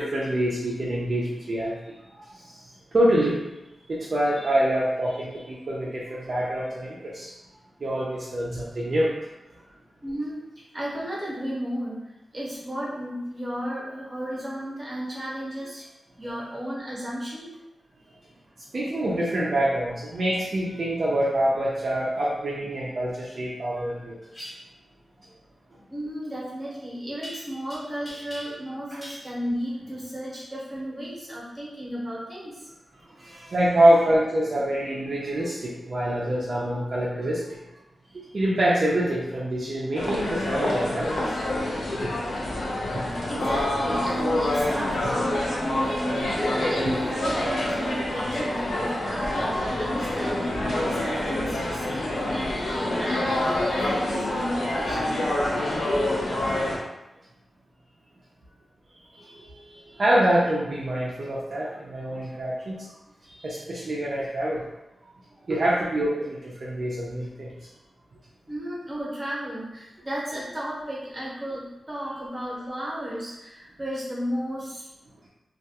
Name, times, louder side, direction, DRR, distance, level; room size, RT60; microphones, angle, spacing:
voice 1, 0.0-2.6 2.9-3.4 3.9-7.3 7.8-9.1 18.7-24.1 33.5-37.6 38.1-41.4 42.9-43.0 59.1-62.9 63.4-64.6 65.5-67.5, right 1 dB, 45° right, -6 dB, 0.4 m, -25 dB
voice 2, 10.0-17.5 25.2-25.3 25.9-32.7 33.1-34.0 42.9-55.2 65.3-65.5 68.5-74.9, equal, 15° right, -6 dB, 0.8 m, -34 dB
sound 1, 24.3-24.5 27.2-27.7 28.0-28.7 29.0-29.2, equal, 20° left, 0.7 m, -40 dB
sound 2, 39.9-56.8, left 1 dB, 80° left, 0.5 m, -27 dB
2.2 x 2.2 x 2.7 m, 0.98 s
wide cardioid pair, 175°, 0 cm